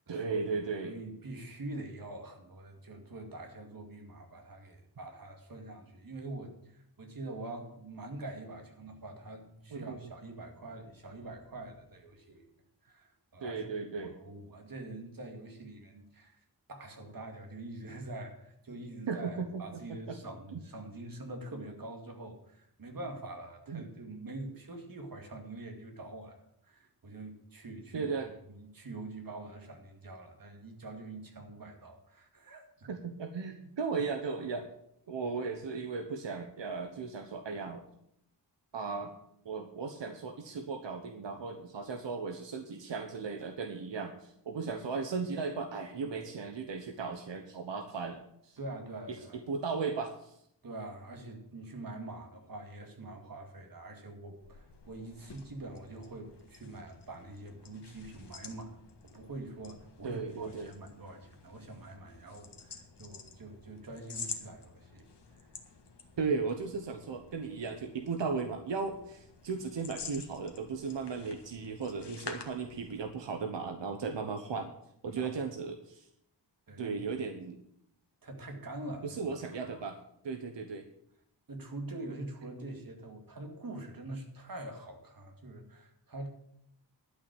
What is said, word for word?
对对对，你必须得要很多的，就做打一下做密码，把它给把它算上去。因为我我记得我要满改一把枪的话，它需要小一百块，小一百块的在游戏里面。而对且我对对。我这人在游戏里面大手大脚，就一直在就一直在把自己的赏赏金升得特别高之后，没办法了，他就没休息一会儿，赏金猎人就找我来了，我就去去邮对对。去邮局把我的赏金交了，但一交就一千五百刀。跟我一样，跟我一样，我我也是因为不想，呃，就是想说，哎呀，啊、我我想说一次过搞定，然后好像说我是升级枪之类的，跟你一样，我不想说，哎，升级到一半，哎，又没钱，就得去搞钱，好麻烦，对啊，对啊，一对啊。一步到位吧。对啊，而且你去买马的话也是蛮花费的，而且我我一次基本我就会去买把那些补给品买满，我不会说我有对多少钱买对对。多少钱的，我想买买，然后就就就专心的去打游戏。对，我就是想说，跟你一样，就一步到位嘛，要就直接买最好的，而不是慢慢累积，或者是先换一匹比较不好的马，然后再慢慢换。我觉得这样子，对，对，有一点它太干了。不是我想要的吧？对对对对。那除这个游戏除了这些，它它的故事真的是太好看了，就是它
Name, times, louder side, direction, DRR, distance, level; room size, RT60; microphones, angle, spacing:
voice 1, 0.1-1.0 9.7-10.0 13.4-14.1 19.1-19.6 20.1-20.2 20.5-20.6 23.7-23.9 27.9-28.3 32.8-34.7 35.1-37.8 38.7-39.2 39.4-48.6 49.1-49.2 49.5-50.4 60.0-60.7 66.2-74.7 75.0-76.1 76.8-77.6 79.0-80.8, right 4 dB, 85° right, 6 dB, 1.1 m, -36 dB
voice 2, 0.8-12.5 12.8-13.6 14.0-28.1 28.5-32.9 48.6-49.4 50.6-65.1 65.3-65.5 75.1-75.3 76.7-77.0 78.2-79.2 79.6-79.7 81.5-86.3, right 2 dB, 50° right, 4 dB, 2.4 m, -45 dB
sound 1, 54.3-73.2, left 5 dB, 70° left, 1.6 m, -49 dB
11.5 x 5.7 x 8.9 m, 0.74 s
wide cardioid pair, 115°, 42 cm